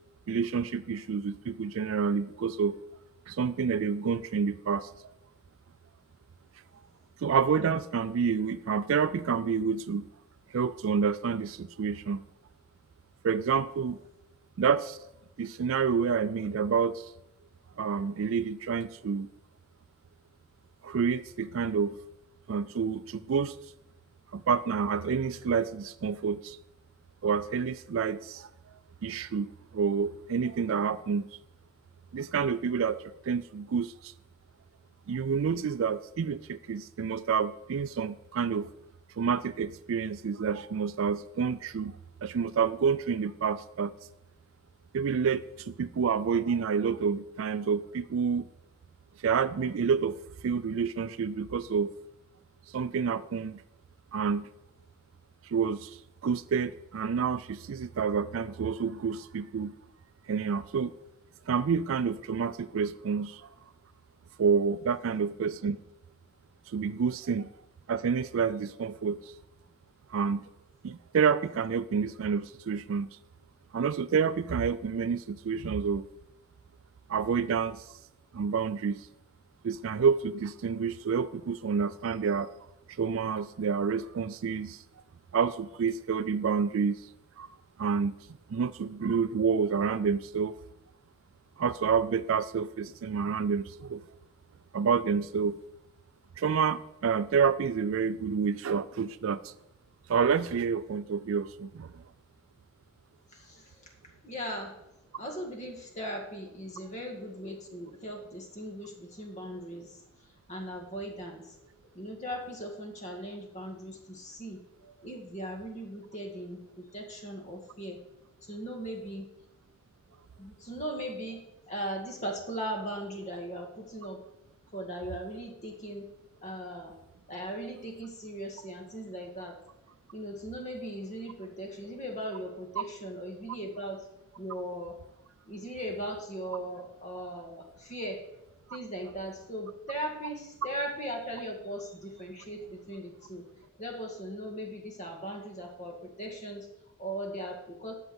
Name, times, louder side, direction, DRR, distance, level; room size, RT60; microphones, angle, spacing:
voice 1, 0.3-2.8 3.3-4.9 7.2-10.1 10.5-12.2 13.2-14.0 14.6-15.0 15.4-17.1 17.8-19.3 20.8-22.0 22.5-23.6 24.3-26.6 27.2-28.5 29.0-31.3 32.1-34.1 35.1-38.7 39.2-43.9 44.9-48.5 49.2-50.2 50.4-51.9 52.7-53.6 54.1-54.5 55.4-59.7 60.2-60.9 61.5-63.5 64.4-65.8 66.7-67.5 67.9-69.3 70.1-70.4 70.8-73.1 73.7-76.1 77.1-77.9 78.3-79.1 79.6-82.5 83.0-84.8 85.3-87.1 87.4-87.5 87.8-88.1 88.5-90.6 91.6-94.0 94.7-95.6 96.4-99.5 100.1-102.0, right 6 dB, 70° right, 13 dB, 0.4 m, -28 dB
voice 2, 103.3-103.9 104.2-104.8 105.2-110.0 110.5-111.6 111.9-118.0 118.5-119.3 120.4-124.3 124.7-126.1 126.4-126.9 127.3-129.6 130.1-134.0 134.4-135.0 135.5-138.2 138.7-143.4 143.8-147.9, right 1 dB, 35° left, 2 dB, 1.9 m, -39 dB
13.0 x 4.6 x 7.9 m, 0.89 s
head